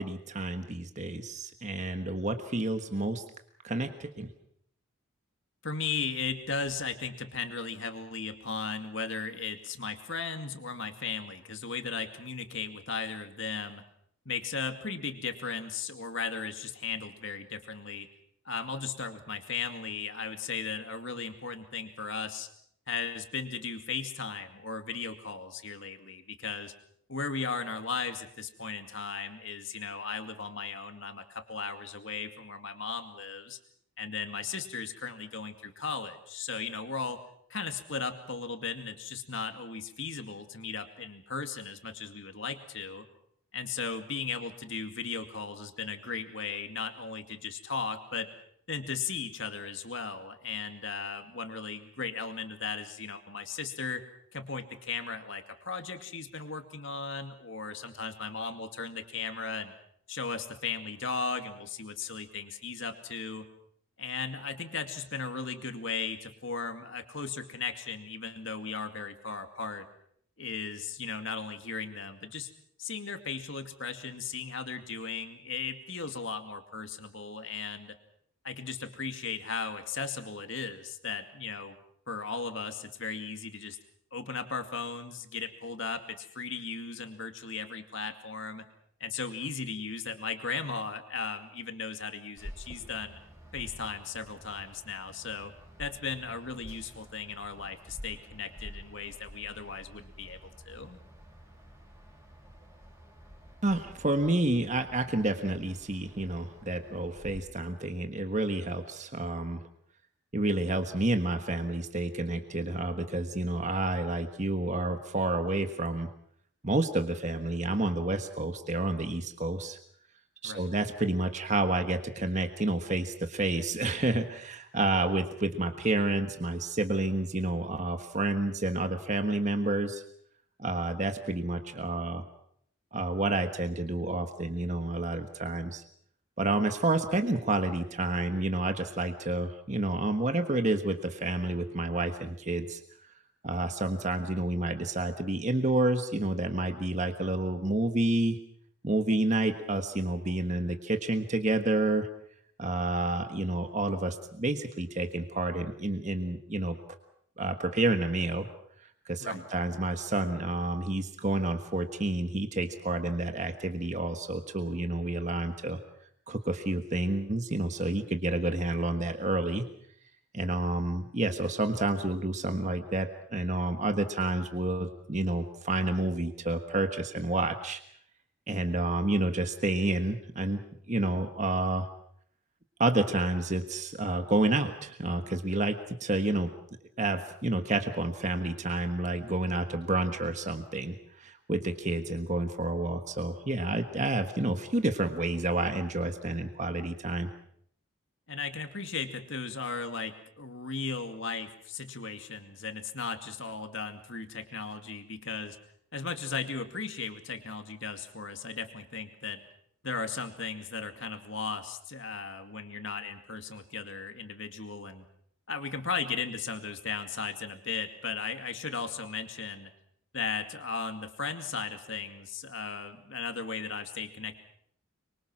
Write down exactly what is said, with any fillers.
time these days, and what feels most connecting? For me, it does, I think, depend really heavily upon whether it's my friends or my family, because the way that I communicate with either of them makes a pretty big difference, or rather, is just handled very differently. Um, I'll just start with my family. I would say that a really important thing for us has been to do FaceTime or video calls here lately, because where we are in our lives at this point in time is, you know, I live on my own and I'm a couple hours away from where my mom lives, and then my sister is currently going through college. So, you know, we're all kind of split up a little bit, and it's just not always feasible to meet up in person as much as we would like to. And so, being able to do video calls has been a great way not only to just talk, but then to see each other as well. And uh, one really great element of that is, you know, my sister can point the camera at like a project she's been working on, or sometimes my mom will turn the camera and show us the family dog, and we'll see what silly things he's up to. And I think that's just been a really good way to form a closer connection, even though we are very far apart. Is, you know, not only hearing them, but just seeing their facial expressions, seeing how they're doing. It feels a lot more personable. And I can just appreciate how accessible it is that, you know, for all of us, it's very easy to just open up our phones, get it pulled up. It's free to use on virtually every platform, and so easy to use that my grandma um, even knows how to use it. She's done FaceTime several times now. So that's been a really useful thing in our life to stay connected in ways that we otherwise wouldn't be able to. Uh, for me, I, I can definitely see, you know, that old FaceTime thing. It, it really helps. Um, it really helps me and my family stay connected uh, because, you know, I, like you, are far away from most of the family. I'm on the West Coast, they're on the East Coast. So Right. that's pretty much how I get to connect, you know, face to face uh, with with my parents, my siblings, you know, uh, friends, and other family members. Uh, that's pretty much uh, uh, what I tend to do often, you know, a lot of times. But um, as far as spending quality time, you know, I just like to, you know, um, whatever it is with the family, with my wife and kids. Uh, sometimes, you know, we might decide to be indoors. You know, that might be like a little movie, movie night. Us, you know, being in the kitchen together. Uh, you know, all of us basically taking part in in in you know p- uh, preparing a meal. Because Right. sometimes my son, um, he's going on fourteen. He takes part in that activity also too. You know, we allow him to cook a few things. You know, so he could get a good handle on that early. And um yeah, so sometimes we'll do something like that. And um other times we'll, you know, find a movie to purchase and watch, and um, you know, just stay in. And, you know, uh other times it's uh going out, because we like to, you know, have, you know, catch up on family time, like going out to brunch or something with the kids and going for a walk. So yeah, I, I have, you know, a few different ways how I enjoy spending quality time. And I can appreciate that those are like real life situations and it's not just all done through technology, because as much as I do appreciate what technology does for us, I definitely think that there are some things that are kind of lost uh, when you're not in person with the other individual. And uh, we can probably get into some of those downsides in a bit, but I, I should also mention that on the friend side of things, uh, another way that I've stayed connected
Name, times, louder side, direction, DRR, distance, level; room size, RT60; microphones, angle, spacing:
voice 1, 0.0-3.2 3.6-4.3 103.6-109.6 110.3-116.1 116.6-119.8 120.4-130.0 130.6-132.2 132.9-135.8 136.4-142.8 143.4-148.4 148.8-152.1 152.6-156.8 157.4-158.5 159.0-165.8 166.3-169.7 170.3-177.8 178.5-180.6 180.9-181.9 182.8-186.5 187.0-197.3, right 2 dB, 35° right, 8 dB, 1.4 m, -29 dB
voice 2, 5.6-13.8 14.3-18.1 18.4-22.5 22.9-26.7 27.1-33.6 34.0-37.2 37.5-43.1 43.5-48.3 48.7-54.0 54.3-59.7 60.1-63.4 64.0-69.9 70.4-72.5 72.8-78.0 78.4-81.8 82.1-83.8 84.1-88.6 89.0-93.2 93.5-95.5 95.8-101.0 120.4-120.7 159.2-159.4 198.3-205.6 205.9-209.4 209.8-215.1 215.5-219.7 220.1-224.4, left 5 dB, 65° left, 7 dB, 2.3 m, -36 dB
Night city reverb, 92.4-107.4, equal, 10° right, 5.2 m, -50 dB
25.0 x 23.5 x 6.2 m, 0.66 s
head